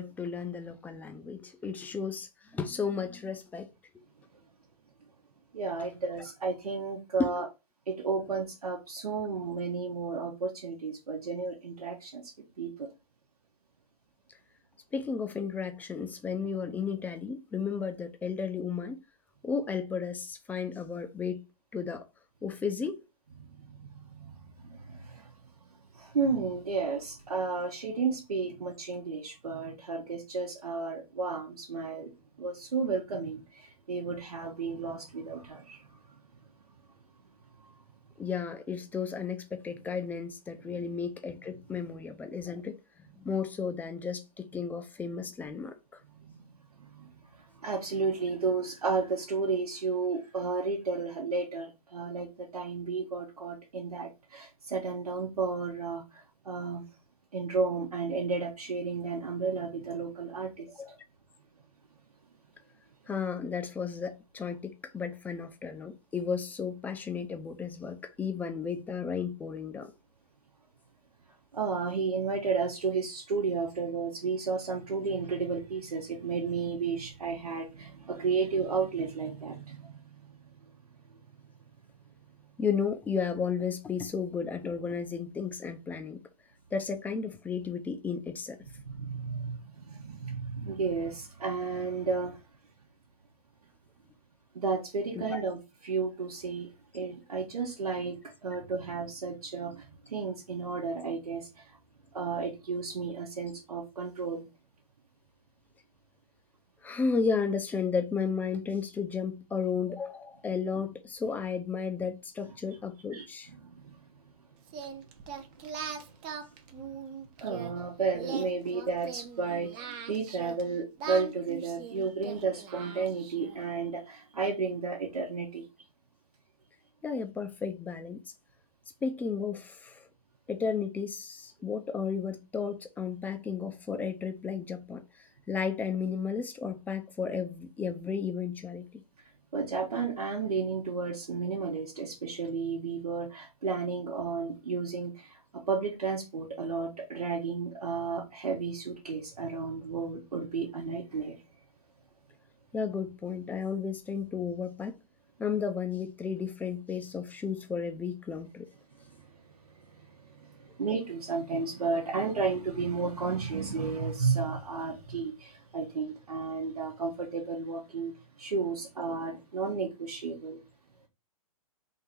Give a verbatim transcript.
to learn the local language. It shows so much respect. Yeah, it does. I think uh, it opens up so many more opportunities for genuine interactions with people. Speaking of interactions, when we were in Italy, remember that elderly woman who helped us find our way to the Uffizi? Hmm, yes, uh, she didn't speak much English, but her gestures, her warm smile was so welcoming. We would have been lost without her. Yeah, it's those unexpected guidance that really make a trip memorable, isn't it? More so than just ticking off famous landmark. Absolutely, those are the stories you uh, retell later, uh, like the time we got caught in that sudden downpour uh, uh, in Rome and ended up sharing an umbrella with a local artist. Huh, that was chaotic but fun afternoon. He was so passionate about his work, even with the rain pouring down. Uh, he invited us to his studio afterwards. We saw some truly incredible pieces. It made me wish I had a creative outlet like that. You know, you have always been so good at organizing things and planning. That's a kind of creativity in itself. Yes, and uh, that's very kind of you to say. It, I just like uh, to have such uh, things in order, I guess. Uh, it gives me a sense of control. Yeah, I understand that my mind tends to jump around a lot, so I admire that structured approach. Santa Claus Capunto, Uh, well, maybe Leppo that's why we Pemulacio, travel well together. You bring the spontaneity, Dantucci and I bring the eternity. Yeah, a perfect balance. Speaking of eternities, what are your thoughts on packing off for a trip like Japan? Light and minimalist or pack for every, every eventuality? For Japan, I am leaning towards minimalist, especially we were planning on using a public transport a lot. Dragging a heavy suitcase around would, would be a nightmare. Yeah, good point. I always tend to overpack. I'm the one with three different pairs of shoes for a week long trip. Me too sometimes, but I'm trying to be more conscious. Layers uh, are key, I think, and uh, comfortable walking shoes are non negotiable.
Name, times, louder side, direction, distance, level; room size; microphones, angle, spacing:
voice 1, 0.0-3.7 7.2-7.3 8.2-8.3 14.9-19.0 19.4-21.4 21.7-22.0 22.4-23.0 38.2-42.8 43.2-45.7 60.8-61.0 63.1-69.9 82.6-86.2 86.7-88.6 95.2-95.4 106.8-113.5 127.0-128.2 129.0-130.0 130.5-135.0 135.5-138.9 152.7-154.9 155.4-158.7, left 6 dB, 10° left, 0.5 m, -33 dB
voice 2, 5.5-7.5 7.9-12.2 12.6-12.9 23.4-23.5 24.0-25.2 26.0-32.1 32.4-33.4 33.9-35.8 40.6-40.7 46.2-46.3 46.9-47.1 47.6-56.0 56.5-56.8 57.3-60.7 71.5-80.0 88.9-92.4 94.5-96.7 96.9-99.8 100.1-101.5 102.1-104.5 113.1-113.6 117.4-125.6 139.5-151.4 160.8-168.1 168.4-170.6, right 4 dB, 85° right, 1.0 m, -32 dB
Singing, 114.7-117.7 118.1-120.6 121.0-123.6, right 6 dB, 30° right, 0.7 m, -41 dB
3.8 x 2.7 x 4.4 m
hypercardioid pair, 125°, 19 cm